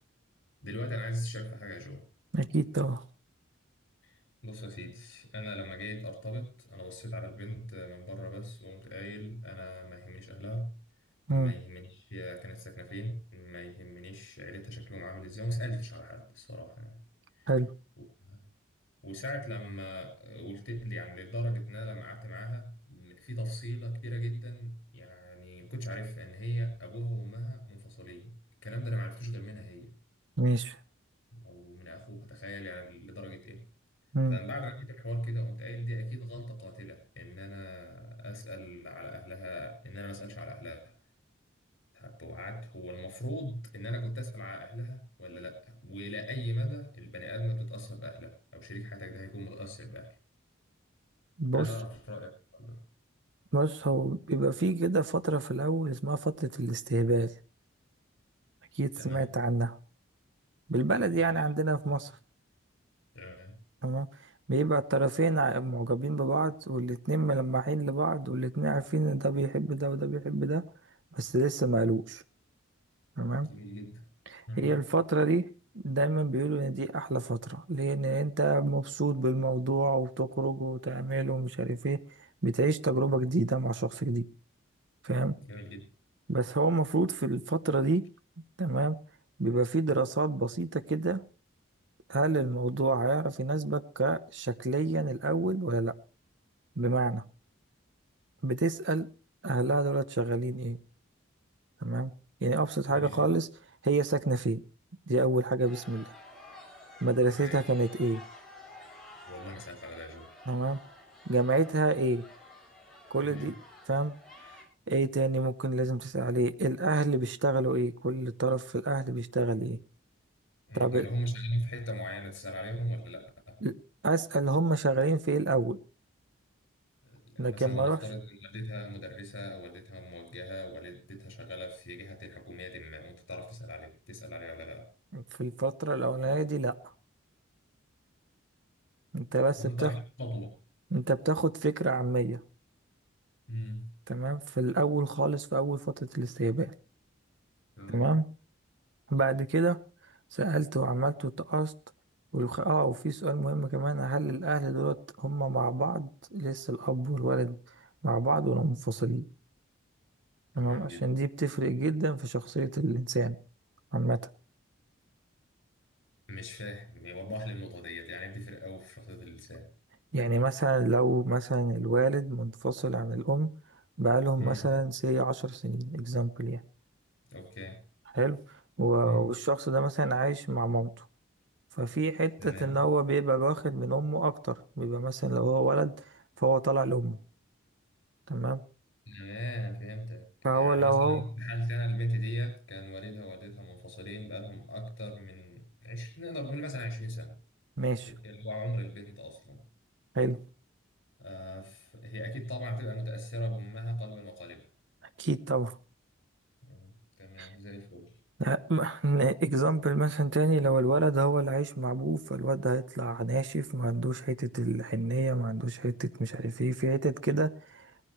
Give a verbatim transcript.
دلوقتي انا عايز اشارك في حاجه يا جو. أكيد طبعا. بص يا سيدي، انا لما جيت ارتبط انا بصيت على البنت من بره بس وقمت قايل انا ما يهمنيش اهلها، ما مم. يهمنيش هي كانت ساكنه فين، ما يهمنيش عيلتها شكلهم عامل ازاي، وما سالتش على حد الصراحه يعني. حلو. وساعة لما قلت لي يعني لدرجة إن أنا لما قعدت معاها في تفصيلة كبيرة جدا يعني ما كنتش عارفها، إن هي أبوها وأمها منفصلين. الكلام ده أنا ما عرفتوش غير منها هي ماشي. أو من أخوها، تخيل يعني لدرجة إيه. فمن مم. بعد ما لقيت الحوار كده قمت قايل دي أكيد غلطة قاتلة إن أنا أسأل على أهلها، إن أنا ما أسألش على أهلها. طب وقعدت، هو المفروض إن أنا كنت أسأل على أهلها ولا لأ؟ وإلى أي مدى البني آدم بتتأثر بأهلها أو شريك حياتك ده هيكون متأثر بأهله؟ عايز بص اعرف رايك في الموضوع ده. بص هو بيبقى فيه كده فترة في الأول اسمها فترة الاستهبال. أكيد سمعت تمام. عنها. بالبلد يعني تمام. عندنا في مصر. تمام. تمام. بيبقى الطرفين ع- معجبين ببعض والاتنين ملمحين لبعض والاتنين عارفين إن ده بيحب ده وده بيحب ده، بس لسه ما قالوش. تمام. جميل جدا. هي مم. الفترة دي دايما بيقولوا إن دي أحلى فترة، لأن أنت مبسوط بالموضوع وبتخرج وتعمل ومش عارف إيه، بتعيش تجربة جديدة مع شخص جديد. فاهم؟ جميل جدا. بس هو المفروض في الفترة دي، تمام، بيبقى فيه دراسات بسيطة كده. هل الموضوع هيعرف يناسبك شكليا الأول ولا لأ؟ بمعنى بتسأل أهلها دولت شغالين إيه. تمام. يعني أبسط حاجة ماشي. خالص، هي ساكنة فين، دي أول حاجة. بسم الله. مدرستها ماشي. كانت إيه. والله ما سألت على ده يا جو. تمام. جامعتها إيه. كل دي مم. فاهم. إيه تاني ممكن لازم تسأل عليه، الأهل بيشتغلوا إيه، كل طرف في الأهل بيشتغل إيه. طب مم. اللي هم شغالين في حتة معينة تسأل عليهم ولا لأ؟ اسال هم شغالين في ايه الاول، لكن مثلا ما اروحش. نفترض إن والدتها مدرسة أو والدتها موجهة أو والدتها شغالة في جهة حكومية ما، وأنت تعرف تسأل عليه تسأل عليه ولا لأ؟ في الفتره الاولانيه دي لا. انت بس وأنت بتاخد رايح خطوة. انت بتاخد فكره عاميه. مم. تمام. في الاول خالص في اول فتره الاستقبال. تمام. تمام. بعد كده سالت وعملت واتقصت. والخ- اه وفي سؤال مهم كمان، هل الاهل دولت هم مع بعض لسه، الاب والولد مع بعض ولا منفصلين. تمام، تمام عشان جدا. دي بتفرق جدا في شخصيه الانسان عامه. مش فاهم، يوضح لي النقطة ديت يعني إيه بتفرق أوي في شخصية اللسان؟ يعني مثلا لو مثلا الوالد منفصل عن الأم بقالهم مم. مثلا سي عشر سنين، اكزامبل يعني. أوكي. حلو. و- مم. والشخص ده مثلا عايش مع مامته، ففي حتة إن تمام. هو بيبقى واخد من أمه أكتر، بيبقى مثلا لو هو ولد فهو طالع لأمه. تمام. تمام فهمتك، فهو يعني لو مثلا هو في حالتي أنا البنت ديت كان والدها ووالدتها منفصلين بقالهم أكتر من عشرين، نقدر نقول مثلا عشرين سنة، ماشي. اللي هو عمر البنت أصلا. حلو. آه ف- هي أكيد طبعا بتبقى متأثرة بأمها قلبا وقالبا. أكيد طبعا. مم. تمام زي الفل. اكزامبل مثلا تاني، لو الولد هو اللي عايش مع ابوه فالواد ده هيطلع ناشف، ما عندوش حتة الحنية، ما عندوش حتة مش عارف ايه، في حتة كده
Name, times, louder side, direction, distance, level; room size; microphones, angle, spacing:
voice 1, 0.6-2.0 4.0-10.8 11.3-17.0 17.4-17.5 18.0-18.4 19.0-29.9 31.3-33.6 34.3-40.9 41.9-50.2 51.5-52.8 59.0-59.3 60.9-61.4 63.1-63.6 73.4-74.1 74.5-74.7 85.4-85.9 102.9-103.3 107.3-107.6 109.3-110.3 113.2-113.5 120.7-123.6 127.0-134.9 139.6-140.6 143.5-143.9 147.8-148.1 160.5-161.1 166.3-169.7 174.4-174.7 177.3-177.8 179.0-179.3 182.4-182.8 189.1-190.3 190.5-197.4 198.0-199.6 201.2-204.7 206.6-208.2, equal, 70° left, 5.9 m, -39 dB
voice 2, 2.3-3.0 11.3-11.5 17.5-17.7 30.4-30.8 34.1-34.4 51.4-51.7 53.5-57.3 58.8-59.8 60.7-62.1 63.8-64.1 64.5-70.6 71.1-72.2 73.2-73.5 74.3-75.5 75.7-82.0 82.4-84.3 85.0-85.3 86.3-88.0 88.6-89.0 89.4-91.2 92.1-95.9 96.8-97.2 98.4-99.1 99.4-100.8 101.8-102.1 102.4-103.5 103.8-104.6 105.1-106.1 107.0-108.2 110.5-110.8 111.3-112.2 113.1-113.5 113.9-114.1 114.9-119.8 120.7-121.1 123.6-123.7 124.0-125.8 127.4-128.0 135.1-136.8 139.1-139.9 140.9-142.4 144.1-146.7 147.9-148.3 149.1-149.8 150.3-151.7 152.3-157.6 158.0-159.3 160.5-163.4 163.9-164.2 170.1-173.5 174.0-176.6 178.1-178.4 178.8-181.0 181.8-185.9 186.4-187.2 188.3-188.6 190.4-191.3 197.8-198.1 200.1-200.4 205.2-205.7 207.4-207.5 208.4-217.9, right 2 dB, 60° right, 0.9 m, -28 dB
sound 1, 105.6-114.6, left 2 dB, ahead, 4.7 m, -51 dB
19.5 x 14.5 x 3.2 m
head